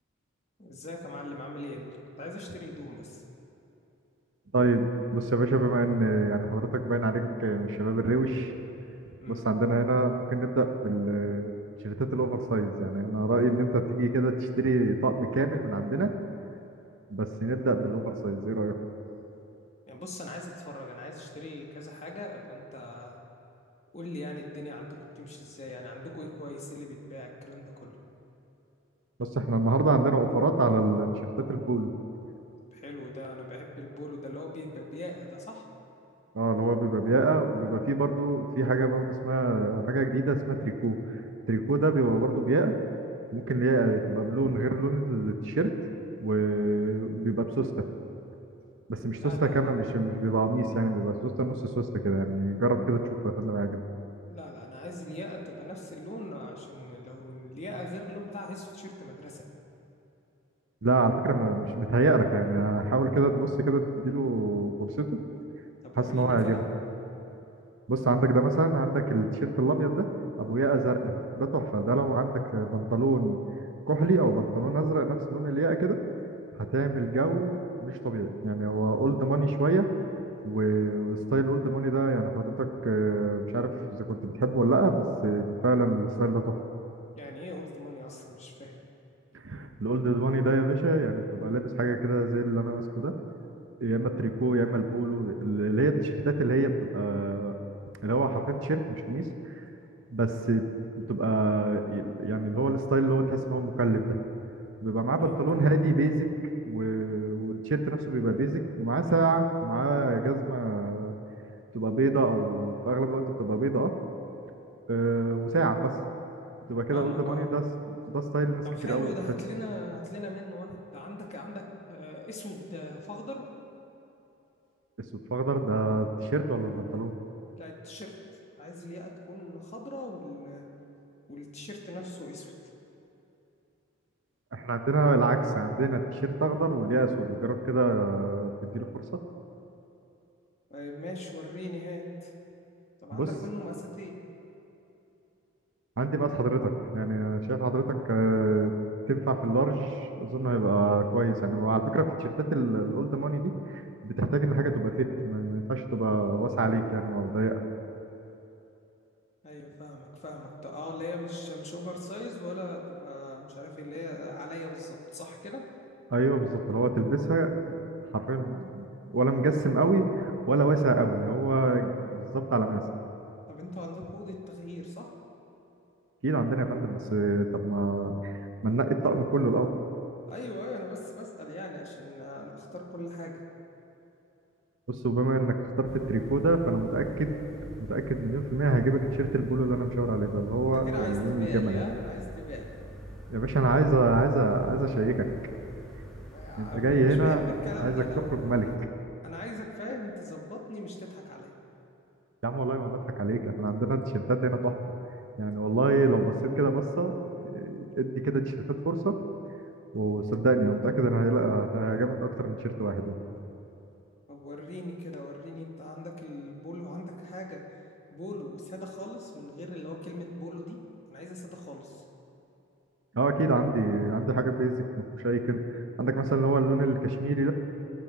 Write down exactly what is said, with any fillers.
ازيك يا معلم؟ عامل ايه؟ كنت عايز اشتري هدوم بس. طيب، بص يا باشا، بما ان يعني حضرتك باين عليك من الشباب الروش. بص، مم. عندنا هنا ممكن نبدأ بالتيشيرتات الاوفر سايز. يعني انا رأيي ان انت تيجي كده تشتري طقم كامل من عندنا، بس نبدأ بالاوفر سايز. ايه رأيك؟ يعني بص، انا عايز اتفرج، انا عايز اشتري كذا حاجة، فانت قول لي يعني الدنيا عندكم بتمشي ازاي؟ يعني عندكم ايه كويس؟ ايه اللي بيتباع؟ الكلام ده كله. بص، احنا النهارده عندنا اوفرات على التيشيرتات البولو. طب حلو، ده انا بحب البولو ده اللي هو بيبقى بياقة ده، صح؟ اه، اللي هو بيبقى بياقة، وبيبقى فيه برضو في حاجة برضو اسمها حاجة جديدة اسمها تريكو. التريكو ده بيبقى برضو بياقة. ممكن الياقة تبقى بلون غير لون التيشيرت، وبيبقى بسوستة. بس مش لا سوستة لا كاملة، مش مش بيبقى قميص، يعني بيبقى سوستة نص سوستة كده. يعني جرب كده تشوف، هتقول هيعجبك. لا لا، انا عايز الياقة تبقى نفس اللون، عشان لو الياقة غير اللون بتاعها احسه تيشيرت مدرسة. لا، على فكرة، ما- مش متهيألك. يعني حاول كده تبص كده تديله فرصته. طب حاسس إن هو وريني هيعجبك. كده. بص، عندك ده مثلا، عندك التيشيرت الأبيض ده أبو ياقة زرقاء، ده تحفة. ده لو عندك بنطلون كحلي أو بنطلون أزرق نفس لون الياقة كده، هتعمل جو مش طبيعي. يعني هو اولد ماني شوية، و- وستايل اولد ماني ده، يعني حضرتك آه، مش عارف إذا كنت بتحبه ولا لأ، بس فعلا الستايل ده تحفة. يعني ايه اولد ماني اصلا؟ مش فاهم. الاولد ماني ده يا باشا، يعني بتبقى لابس حاجه كده زي اللي انا ماسكه ده، يا اما التريكو يا اما البولو، اللي هي التيشيرتات اللي هي بتبقى اللي هو حرفيا تيشيرت مش قميص. بس بتبقى يعني اللي هو الستايل اللي هو تحس ان هو مكلف ده. بيبقى معاه اه. بنطلون هادي بيزك، و... والتيشيرت نفسه بيبقى بيزك، ومعاه ساعة، ومعاه جزمة بتبقى بيضة، أو في أغلب الوقت بتبقى بيضة. اه آه، وساعة بس. بتبقى كده اولد فاهمك ماني. اه. ده ده ستايل ناس طب كتير قوي حلو ده، بتحبه. هات لنا هات لنا منه واحد. ده عندك عندك آه، اسود آه، فاخضر. اسود فاخضر ده التيشيرت ولا البنطلون؟ لا، التيشيرت. عايز الياقة تكون خضرة وال... والتيشيرت نفسه اسود. احنا عندنا العكس، عندنا التيشيرت اخضر والياقة اسود. جرب كده تديله فرصة. طيب ماشي، وريني هات. طب عندك بص، منه مقاسات ايه؟ عندي بقى حضرتك، يعني أنا شايف حضرتك آه، تنفع في اللارج. اظن هيبقى كويس. يعني وعلى فكرة في التيشيرتات ال- الاولد ماني دي بتحتاج ان حاجة تبقى فيت، ما ما ينفعش تبقى واسعة عليك يعني او ضيقة. ايوه فاهمك فاهمك. ط- اه اللي هي مش مش اوفر سايز، ولا تبقى مش عارف ايه، اللي هي عليا بالظبط، صح كده؟ ايوه بالظبط، اللي هو تلبسها حرفيا، ولا مجسم قوي ولا واسع قوي، هو بالظبط على مقاسك. طب انتوا عندكم اوضة تغيير، صح؟ اكيد عندنا يا فندم، بس طب ما ما ننقي الطقم كله الاول. ايوه ايوه، انا بس بسأل يعني عشان انا بختار كل حاجة. بص، وبما انك اخترت التريكو ده، فانا متاكد متاكد مليون في الميه هيعجبك التيشيرت البولو اللي انا مشاور عليه ده، اللي انت هو كده يعني عايز لون تبيع لي؟ الجملي. ها، عايز تبيع لي؟ يا باشا، انا عايز عايز عايز اشيكك. يا انت عم جاي مش هنا، بيهم الكلام ده، عايزك انا تخرج ملك. انا عايزك فاهم تظبطني، مش تضحك عليا. يا عم والله ما بضحك عليك، احنا عندنا التيشيرتات هنا تحفه. يعني والله لو بصيت كده بصه، ادي كده تيشيرتات فرصه، وصدقني انا متاكد ان هيلا- هيعجبك اكتر من تيشيرت واحد يعني. طب وريني كده، وريني انت عندك البولو، عندك حاجة بولو سادة خالص من غير اللي هو كلمة بولو دي؟ انا عايزها سادة خالص. اه اكيد عندي عندي حاجه بيزك ما فيهوش اي كلمه. عندك مثلا اللي هو اللون الكشميري ده.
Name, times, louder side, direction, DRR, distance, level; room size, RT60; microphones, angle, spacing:
voice 1, 0.6-3.2 9.2-9.4 19.9-23.2 23.9-28.0 32.7-35.7 49.2-49.7 54.3-59.4 65.8-66.7 87.2-88.7 105.2-105.6 116.9-117.5 118.6-121.6 121.9-123.5 127.5-128.1 128.6-130.7 131.3-132.5 140.7-142.3 143.0-144.1 159.4-165.6 173.5-175.1 180.3-183.4 190.6-192.7 196.3-198.7 199.2-201.5 214.3-217.6 218.1-220.8 221.1-222.0, left 1 dB, 30° left, 1 dB, 1.2 m, -40 dB
voice 2, 4.5-8.5 9.3-11.5 11.8-16.1 17.1-18.8 29.2-31.9 36.3-41.0 41.5-42.7 43.3-45.7 46.2-47.9 48.9-53.8 60.8-65.2 66.0-66.6 67.9-70.1 70.4-73.4 73.9-76.0 76.7-79.9 80.4-83.7 84.0-86.6 89.4-93.1 93.8-97.5 98.0-99.3 100.1-100.7 101.1-104.2 104.8-106.3 106.6-111.1 111.7-113.9 114.9-115.9 116.7-117.6 118.1-119.1 125.3-127.1 134.5-138.9 143.1-143.3 146.0-148.7 149.1-157.6 166.1-167.7 168.1-172.8 176.2-178.3 178.6-179.7 184.9-187.4 187.8-191.8 193.3-195.3 196.6-197.4 197.8-198.0 198.3-198.7 202.4-204.7 205.4-208.4 208.9-209.2 209.9-213.1 223.1-225.6 226.0-227.5, right 2 dB, 65° right, 7 dB, 0.7 m, -26 dB
sound 1, 185.8-198.8, equal, ahead, 1.1 m, -44 dB
17.5 x 7.6 x 4.8 m, 2.9 s
head